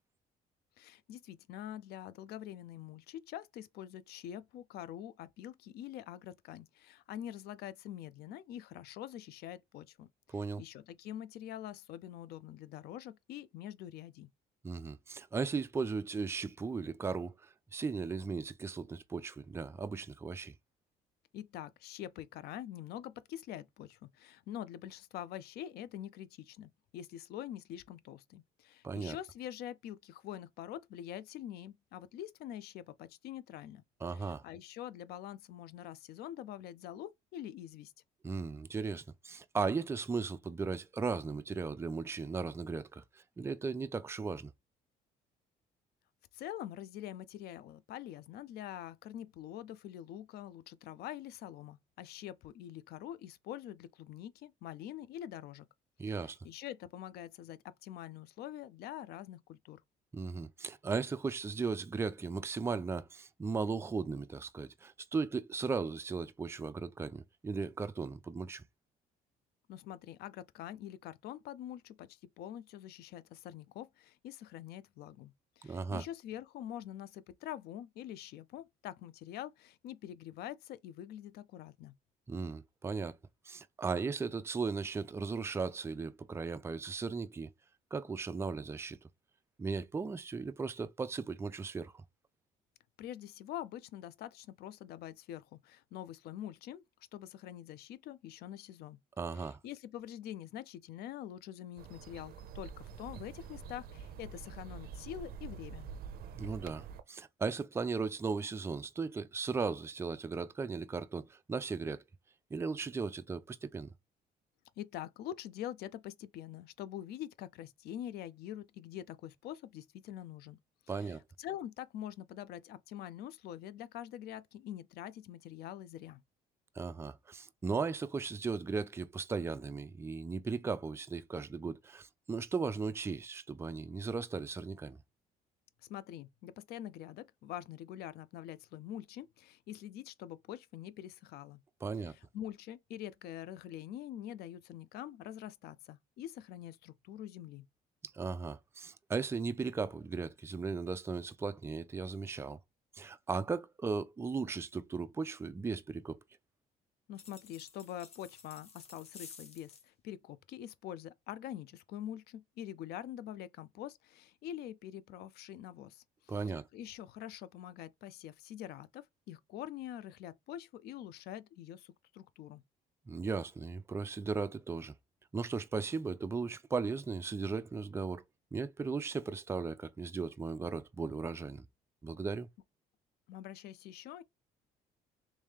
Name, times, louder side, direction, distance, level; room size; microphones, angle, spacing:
voice 1, 0.8-14.3 21.3-33.8 34.1-37.9 46.3-55.7 56.1-59.8 69.7-82.0 93.0-96.8 97.1-99.0 99.3-105.9 114.8-120.6 120.9-126.2 135.9-141.6 142.0-147.7 157.1-172.6 183.3-184.2, left 11 dB, 70° left, 0.4 m, -45 dB
voice 2, 10.3-10.6 14.6-20.5 28.8-29.2 34.0-34.4 38.2-44.5 56.0-56.4 60.1-68.6 75.6-76.0 82.3-83.2 83.5-87.5 87.9-89.0 89.6-92.0 99.2-99.6 106.4-112.0 112.5-113.9 120.9-121.2 126.8-135.0 141.8-142.1 148.0-152.6 152.9-156.2 166.3-166.7 173.1-174.9 175.3-178.2 178.5-181.6 182.0-182.5, right 4 dB, 15° right, 0.4 m, -37 dB
sound 1, 101.8-107.0, right 6 dB, 65° right, 0.6 m, -46 dB
sound 2, 157.2-159.9, left 5 dB, 40° left, 0.8 m, -53 dB
3.3 x 3.1 x 3.4 m
cardioid pair, 110°, 17 cm